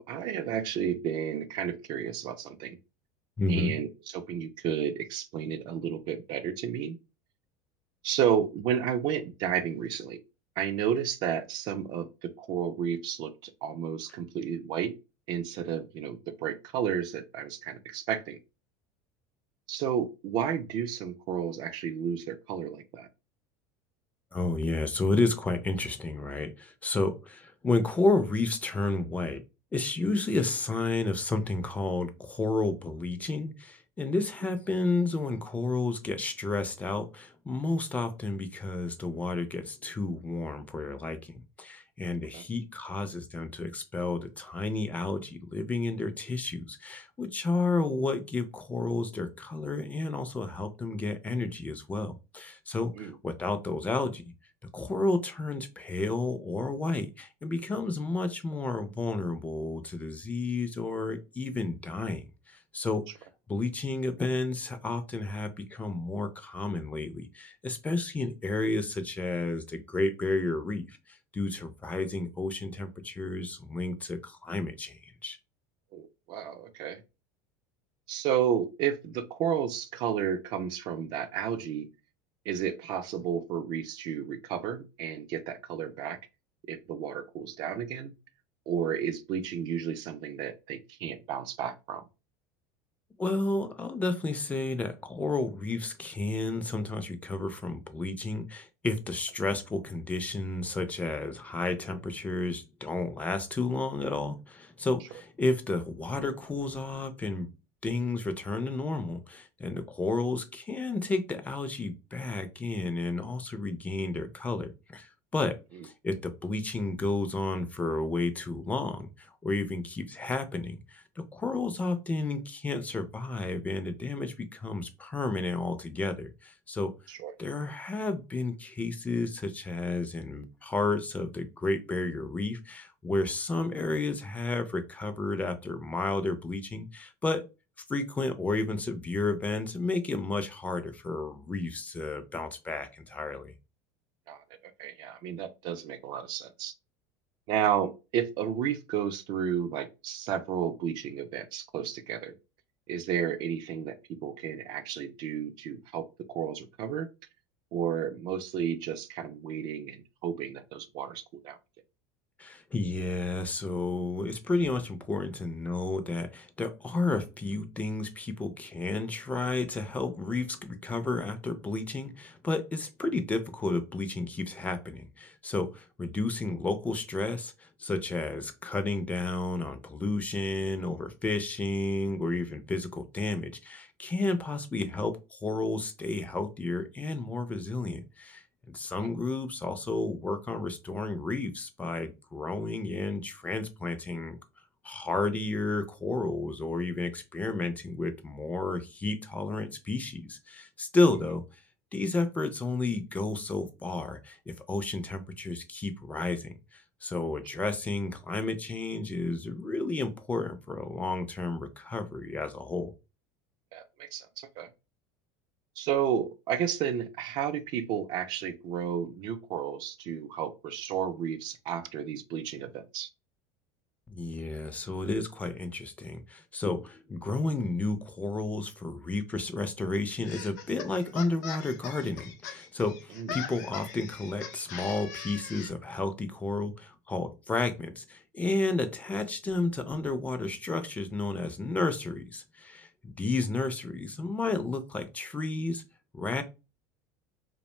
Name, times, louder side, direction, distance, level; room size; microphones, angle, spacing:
voice 1, 0.0-2.8 3.5-7.0 8.0-10.2 10.6-14.9 15.3-18.4 19.7-23.1 42.3-42.4 52.9-53.2 75.9-77.0 78.1-81.9 82.5-86.2 86.7-88.1 88.7-92.0 127.1-127.3 144.3-144.4 144.8-146.7 147.5-152.4 152.9-157.1 157.7-161.6 213.7-214.7 215.8-223.1 233.2-233.4, right 9 dB, 55° right, 0.4 m, -32 dB
voice 2, 3.4-3.7 24.3-29.4 29.7-54.2 54.7-63.1 63.5-75.4 93.2-107.5 107.8-126.9 127.4-137.4 137.9-143.5 162.4-194.4 194.8-201.4 201.9-212.9 224.1-245.8 246.1-246.4, left 3 dB, 15° left, 0.4 m, -32 dB
sound 1, 230.2-235.7, left 8 dB, 80° left, 0.5 m, -40 dB
2.4 x 2.1 x 3.0 m
supercardioid pair, 115°, 9 cm